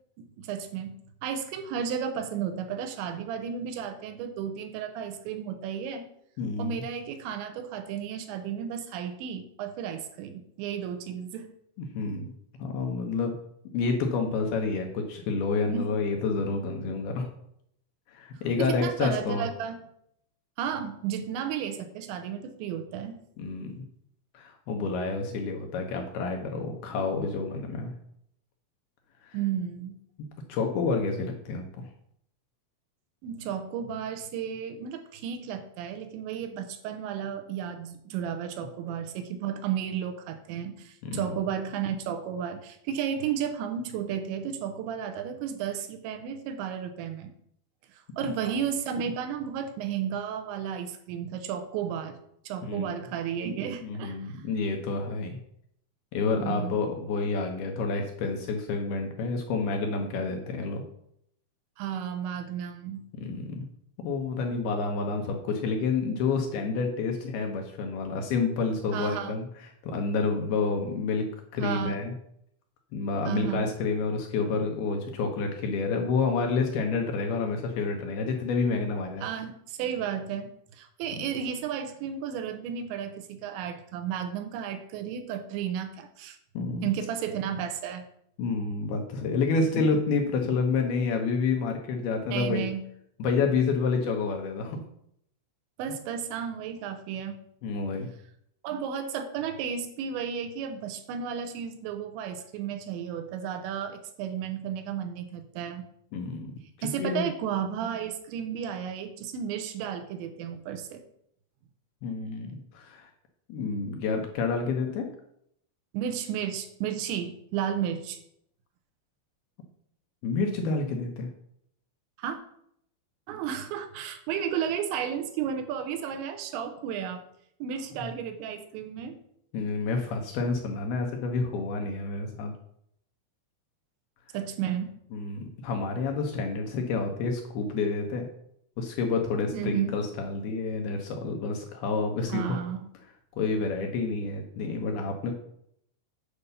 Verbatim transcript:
सच में। आइसक्रीम हर जगह पसंद होता है, पता है शादी-वादी में भी जाते हैं तो दो तीन तरह का आइसक्रीम होता ही है। और मेरा हुँ। है कि खाना तो खाते नहीं है शादी में, बस हाई टी और फिर आइसक्रीम, यही दो चीज़। हुँ। हाँ, मतलब ये तो कंपल्सरी है, कुछ लो या ना लो ये तो ज़रूर कंज़्यूम करो। एक आध लेकिन ना एक्स्ट्रा तरह-तरह स्टॉक। का हाँ, जितना भी ले सकते हैं शादी में तो फ्री होता है। हुँ। वो बुलाया इसीलिए होता है कि आप ट्राई करो, खाओ जो मन में आए। हुँ। चोको बार कैसी लगती है आपको? चोको बार से मतलब ठीक लगता है, लेकिन वही है बचपन वाला याद जुड़ा हुआ है चोको बार से कि बहुत अमीर लोग खाते हैं, चोको हम्म। बार खाना है चोको बार। क्योंकि आई थिंक जब हम छोटे थे तो चोको बार आता था कुछ दस रुपए में फिर बारह रुपए में, और वही उस समय का ना बहुत महंगा वाला आइसक्रीम था चोको बार। चोको बार हम्म। खा रही है ये। हम्म, ये तो है ही। एवर अब हम्म। वही आ गया थोड़ा एक्सपेंसिव सेगमेंट में, इसको मैग्नम कह देते हैं लोग। हाँ मैग्नम। हम्म, वो पता नहीं बादाम वादाम सब कुछ है, लेकिन जो स्टैंडर्ड टेस्ट है बचपन वाला सिंपल हाँ सोबर हाँ एकदम। तो अंदर वो मिल्क क्रीम हाँ है, हाँ मिल्क हाँ। आइसक्रीम है, और उसके ऊपर वो जो चॉकलेट की लेयर है, वो हमारे लिए स्टैंडर्ड रहेगा और हमेशा फेवरेट रहेगा जितने भी मैग्नम आ जाए। हाँ सही बात है। ये ये ये सब आइसक्रीम को जरूरत भी नहीं पड़ा किसी का ऐड का, मैग्नम का ऐड करिए कटरीना कैफ, हम्म। इनके पास इतना पैसा है। हम्म, बात तो सही है, लेकिन स्टिल हम्म। उतनी प्रचलन में नहीं है, अभी भी मार्केट जाते हैं तो नहीं भाई नहीं, भैया बीस रुपए वाली चौको कर देता हूँ। बस बस हाँ वही काफी है। हम्म, वही। और बहुत सबका ना टेस्ट भी वही है कि अब बचपन वाला चीज लोगों को आइसक्रीम में चाहिए होता है, ज्यादा एक्सपेरिमेंट करने का मन नहीं करता है। हम्म, ऐसे क्योंकि पता है गुआवा आइसक्रीम भी आया है एक, जिसमें मिर्च डाल के देते हैं ऊपर से। हम्म। हम्म, क्या क्या डाल के देते हैं? मिर्च मिर्च मिर्ची, लाल मिर्च। मिर्च डाल के देते हैं? हाँ हाँ। वही मेरे को लगा ये साइलेंस क्यों है, मेरे को अभी समझ में आया, शॉक हुए आप। मिर्च डाल के देते हैं आइसक्रीम में। हम्म, मैं फर्स्ट टाइम सुना ना, ऐसा कभी हुआ नहीं है मेरे साथ। सच में। हम्म, हमारे यहाँ तो स्टैंडर्ड से क्या होती है, स्कूप दे देते हैं, उसके ऊपर थोड़े हम्म हम्म, स्प्रिंकल्स डाल दिए, दैट्स ऑल, बस खाओ आप इसी को। हाँ। कोई वैरायटी नहीं है इतनी, बट आपने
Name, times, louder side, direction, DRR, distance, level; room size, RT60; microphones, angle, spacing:
voice 1, 0.2-6.1 6.6-11.5 15.7-15.9 18.6-19.8 20.6-23.2 29.3-30.0 33.2-47.3 47.9-52.2 52.5-54.4 56.4-56.9 61.8-63.0 68.9-69.4 71.6-72.0 73.2-73.7 79.2-86.4 86.8-88.1 89.8-90.0 92.3-92.8 95.8-97.4 98.6-105.9 106.8-111.0 115.9-118.2 122.2-122.4 123.3-127.2 127.6-129.2 134.3-135.0 139.5-139.9 142.2-142.9, right 8 dB, 80° right, 8 dB, 3.2 m, -33 dB
voice 2, 6.4-6.8 11.8-12.3 12.6-13.4 13.7-17.3 18.1-19.5 23.4-23.8 24.3-27.9 29.2-29.4 30.5-31.9 41.0-41.3 52.6-53.0 53.8-55.4 56.1-60.9 63.2-63.7 64.0-71.3 71.5-72.1 72.9-79.2 81.1-81.3 86.5-86.9 88.4-92.7 93.2-94.8 97.6-98.1 106.1-107.3 112.0-113.1 113.5-115.1 120.2-121.3 128.0-128.1 129.5-132.5 135.1-138.3 138.8-142.6 143.4-145.3, left 4 dB, 75° left, 3 dB, 2.5 m, -29 dB
8.5 x 5.2 x 6.8 m, 0.72 s
omnidirectional pair, 5.3 m